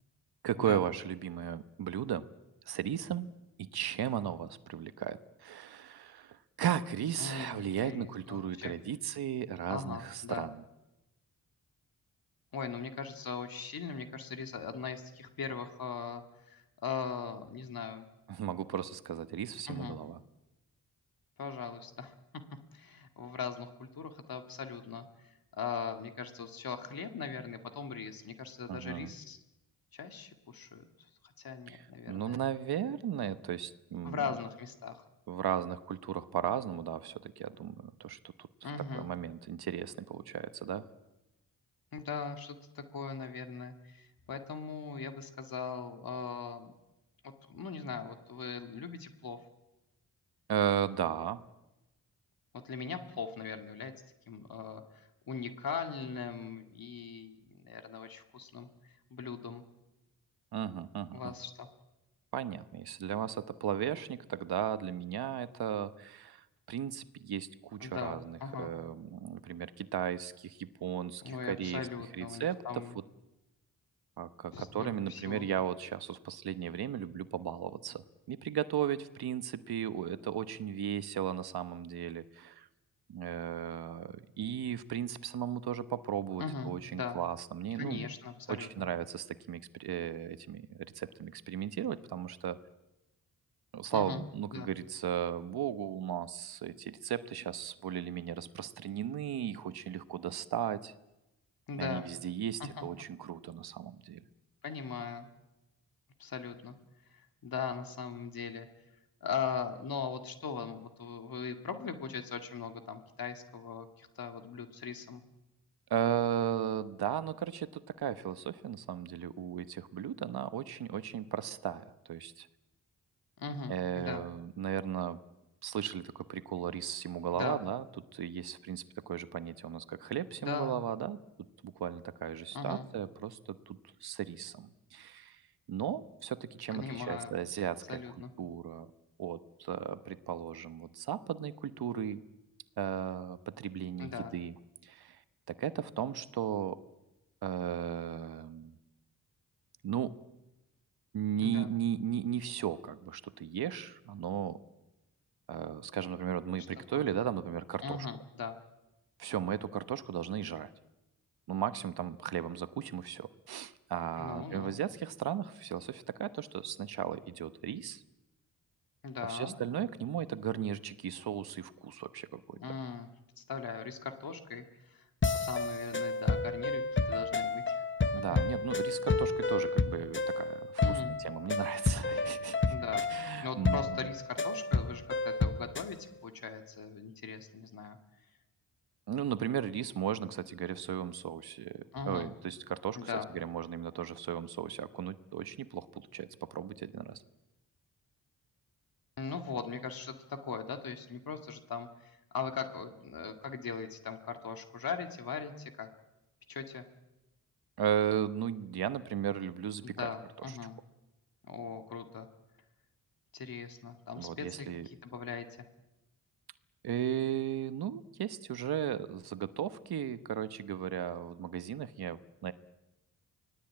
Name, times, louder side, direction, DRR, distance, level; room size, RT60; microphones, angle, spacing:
voice 1, 0.4-2.3 2.7-3.3 3.6-10.6 18.3-20.2 28.7-29.1 31.7-34.2 35.3-38.7 38.9-40.8 50.5-51.4 60.5-61.3 62.3-71.8 72.1-73.0 74.2-82.7 83.1-88.1 88.5-92.6 93.7-100.9 101.8-104.2 115.9-122.5 123.7-125.2 125.6-127.8 128.1-131.2 131.6-135.4 135.7-138.0 138.4-138.9 139.2-142.2 142.8-144.5 144.8-145.2 145.5-146.8 147.4-148.8 149.8-150.2 151.1-154.6 155.5-158.1 159.2-160.7 161.5-168.0 169.3-172.6 178.1-181.0 181.2-182.7 183.1-183.8 189.1-197.2 207.8-210.1 214.2-214.9 216.8-222.5, right 10 dB, 75° right, 14 dB, 1.1 m, -36 dB
voice 2, 7.2-8.7 9.7-10.5 12.5-18.1 19.7-20.0 21.4-22.1 22.7-29.4 29.9-30.8 31.2-32.4 34.0-35.0 38.6-39.1 41.9-46.7 47.2-49.4 52.5-53.9 54.3-58.7 59.1-59.6 61.1-61.7 67.8-68.7 71.2-73.0 74.5-75.5 86.4-87.2 87.8-88.9 93.9-94.2 94.5-94.7 101.7-102.0 102.6-102.8 104.6-105.3 106.2-106.8 107.1-108.7 109.2-115.2 123.4-124.2 127.3-127.6 130.4-130.8 132.5-132.9 136.7-137.4 137.9-138.3 144.0-144.3 151.4-151.7 156.9-157.1 157.8-158.6 164.2-164.7 169.0-169.6 172.5-173.1 173.4-175.0 175.5-177.8 178.2-178.3 180.8-181.1 182.7-183.0 183.4-188.0 191.9-192.3 193.0-193.3 199.2-205.9 206.5-206.8 209.8-210.8 211.5-212.3 213.3-215.6, left 6 dB, 65° left, 7 dB, 2.2 m, -40 dB
sound 1, 175.2-185.9, left 4 dB, 30° left, 1.1 m, -31 dB
24.0 x 17.5 x 8.8 m, 0.98 s
cardioid pair, 50°, 39 cm